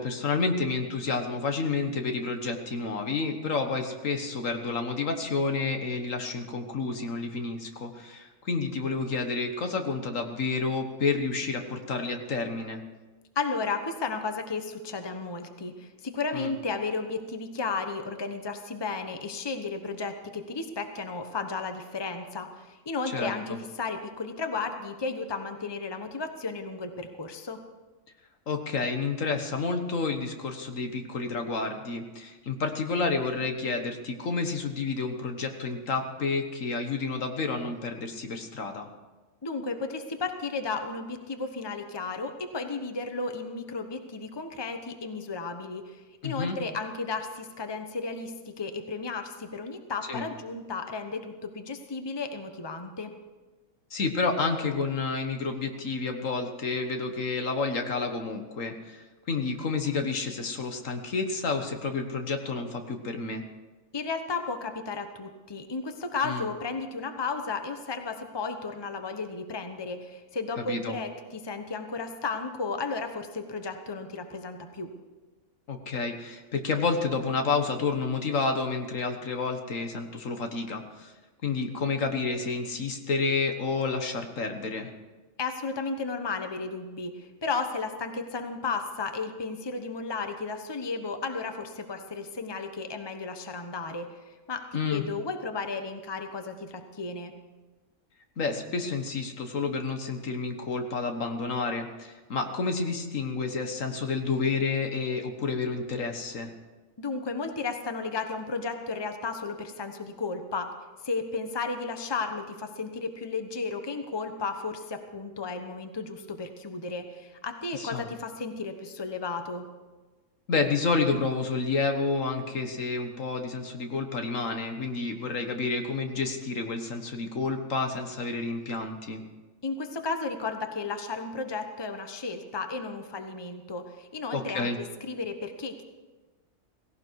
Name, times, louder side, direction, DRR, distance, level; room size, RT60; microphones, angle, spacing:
voice 1, 0.0-12.8 16.3-16.5 23.1-23.6 28.5-38.9 46.2-46.6 50.1-50.2 53.9-63.4 66.2-66.4 70.6-71.0 75.7-81.1 81.4-84.9 94.7-95.0 98.4-106.5 117.7-118.1 120.5-129.2 134.3-134.8, left 4 dB, 70° left, 5 dB, 1.7 m, -30 dB
voice 2, 13.3-27.6 39.4-53.1 63.9-74.9 85.4-97.3 107.0-110.7 111.0-119.7 129.6-135.8, left 4 dB, 20° left, 6 dB, 1.1 m, -34 dB
17.0 x 17.0 x 4.7 m, 1.2 s
omnidirectional pair, 1.4 m